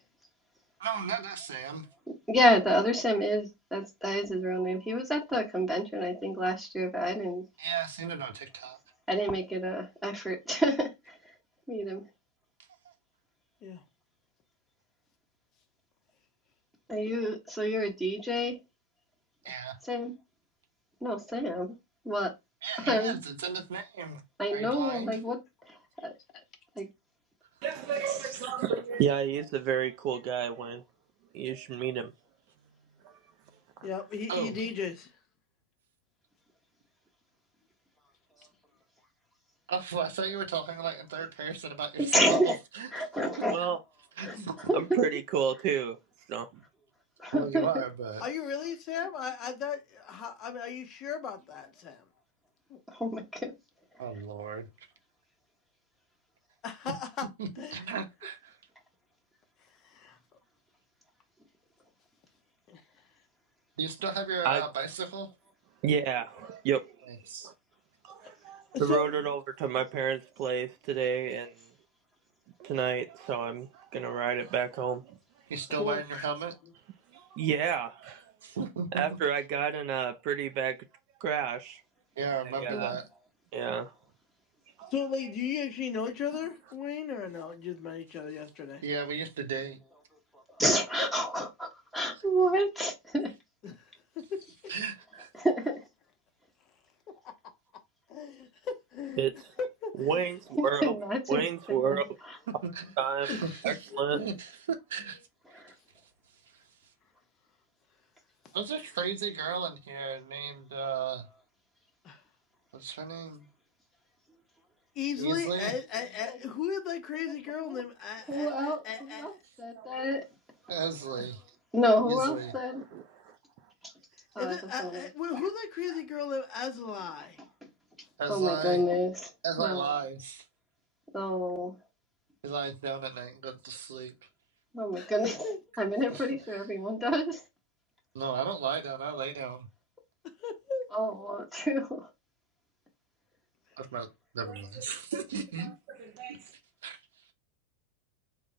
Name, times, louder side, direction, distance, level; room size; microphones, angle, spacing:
voice 1, 0.8-1.9 7.6-8.8 19.4-19.8 22.6-24.2 24.5-25.2 28.2-28.4 34.3-34.6 39.7-42.9 43.6-43.7 44.2-44.6 47.3-48.2 54.0-54.7 56.9-57.0 57.4-58.5 63.8-65.3 67.1-67.5 75.5-76.5 78.4-79.0 82.2-83.0 88.8-89.8 94.7-95.3 102.5-102.9 103.2-103.9 104.2-105.2 108.5-111.3 112.7-113.5 115.2-115.7 120.7-121.4 122.0-122.5 128.2-128.8 129.4-130.4 132.4-134.1 136.1-136.3 136.5-136.6 138.1-139.7 143.8-144.1 144.3-145.7 146.8-147.0, right 6 dB, 90° right, 0.8 m, -35 dB
voice 2, 2.1-7.4 9.1-11.2 11.7-12.0 16.9-18.5 19.9-20.1 21.0-21.7 22.0-22.3 22.8-23.2 24.4-25.4 26.0-26.1 26.8-26.9 42.0-42.6 42.9-43.6 44.2-44.3 44.7-45.0 47.2-47.8 52.9-53.5 82.7-82.8 90.6-93.3 95.3-95.8 100.6-101.4 101.7-102.0 105.6-105.7 116.2-116.4 118.3-119.3 119.6-120.2 121.7-122.8 124.3-125.1 128.3-129.3 129.6-129.9 131.1-131.7 134.7-135.4 135.8-137.4 140.9-142.1, equal, ahead, 1.1 m, -29 dB
voice 3, 27.6-30.8 31.3-32.1 43.5-43.8 44.7-46.0 46.3-46.5 64.4-64.6 65.8-66.9 67.4-67.5 68.0-71.5 72.6-75.1 77.1-78.3 78.9-80.8 81.2-81.8 82.6-82.9 83.5-83.9 84.8-84.9 99.2-99.3 100.0-100.9 101.3-102.0 103.0-103.3 103.6-104.2 119.7-120.1 122.4-122.5 122.9-123.3 144.4-144.5 145.1-145.2 146.1-146.4, right 8 dB, 50° right, 0.4 m, -31 dB
voice 4, 33.8-35.1 44.3-44.5 48.2-52.0 52.7-52.8 56.6-57.3 57.6-57.8 59.9-60.2 62.7-62.8 68.7-69.1 75.8-76.2 84.9-88.8 93.6-93.7 94.2-94.7 97.2-97.3 98.1-99.2 99.6-100.2 103.3-103.6 103.9-104.1 112.0-112.2 115.0-119.3 121.2-121.3 124.4-127.4 134.9-135.6 140.4-140.9, left 7 dB, 35° left, 0.9 m, -36 dB
3.7 x 2.2 x 3.9 m
supercardioid pair, 145°, 0 cm